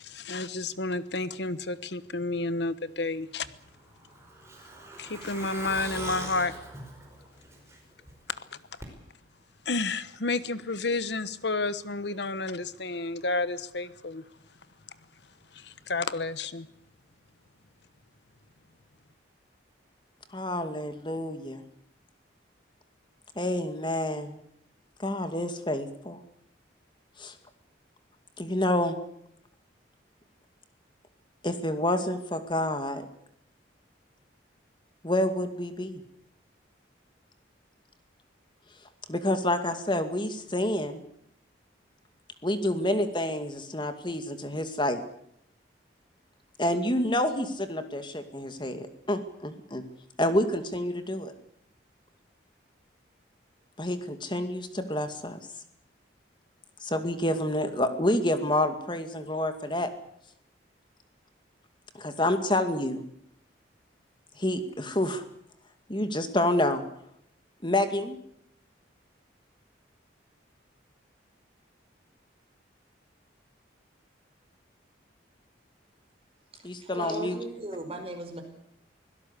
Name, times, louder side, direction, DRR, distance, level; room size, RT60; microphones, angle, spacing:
voice 1, 0.0-3.5 5.0-6.5 8.3-8.4 9.6-14.2 15.5-16.7, left 3 dB, 65° left, 15 dB, 1.2 m, -31 dB
Truck, 3.4-8.1 8.4-8.5 8.8-8.9, right 2 dB, 15° right, 5.1 m, -42 dB
voice 2, 20.3-21.6 23.4-24.4 25.0-26.2 27.2-27.3 28.4-29.0 31.4-33.1 35.0-36.0 39.1-41.0 42.4-45.0 46.6-49.8 50.2-51.3 53.8-55.4 56.8-59.9 61.9-63.0 64.4-65.2 65.9-66.8 67.6-68.2 76.6-77.4, left 1 dB, 25° left, 8 dB, 2.2 m, -28 dB
voice 3, 76.5-78.4, right 1 dB, 30° right, 5 dB, 5.1 m, -38 dB
24.0 x 17.0 x 8.3 m, 0.73 s
head